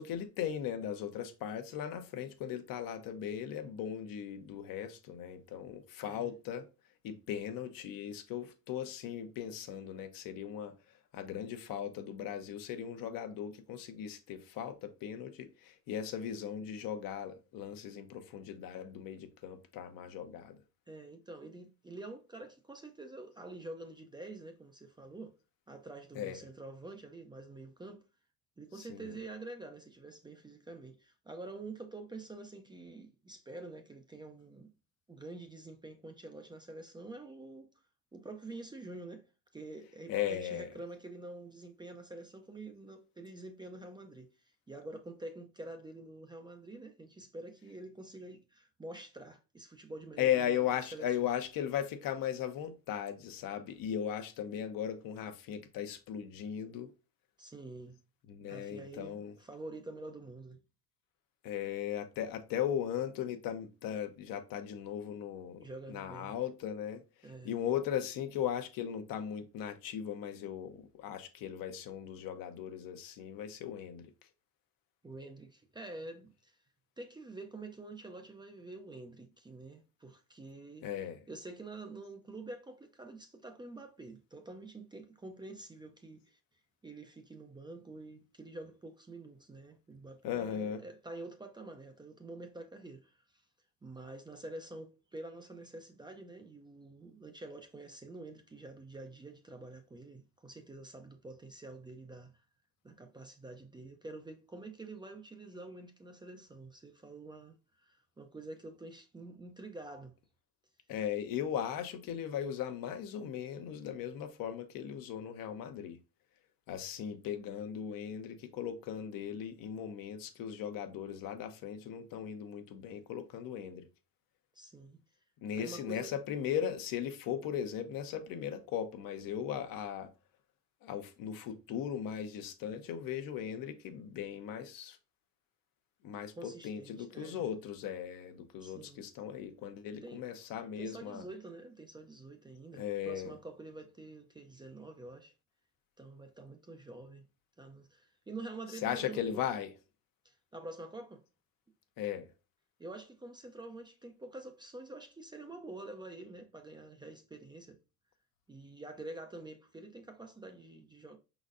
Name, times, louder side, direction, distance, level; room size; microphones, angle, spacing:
voice 1, 0.0-6.7 7.0-10.7 11.1-20.6 26.1-26.4 28.9-29.1 40.1-40.7 50.2-56.9 58.3-59.3 61.4-67.0 67.4-74.1 80.8-81.2 90.2-90.8 110.9-116.0 116.7-123.9 125.4-130.1 130.8-135.0 136.0-141.2 142.7-143.3 148.8-149.7 152.0-152.3, left 9 dB, 65° left, 0.9 m, -38 dB
voice 2, 20.9-25.4 25.7-28.0 28.6-34.7 35.1-37.7 38.1-39.3 39.5-50.6 50.9-51.3 57.4-58.0 58.4-60.6 65.6-66.3 67.2-67.5 75.0-76.6 77.0-80.9 81.3-86.4 86.8-93.2 93.8-102.4 102.8-110.2 124.5-125.0 125.6-126.1 136.4-137.4 138.6-139.0 140.0-140.2 140.8-145.3 146.0-147.2 147.6-149.5 150.2-151.2 152.8-157.8 158.5-161.2, right 2 dB, 10° right, 0.5 m, -47 dB
5.0 x 4.0 x 2.4 m
cardioid pair, 120°, 37 cm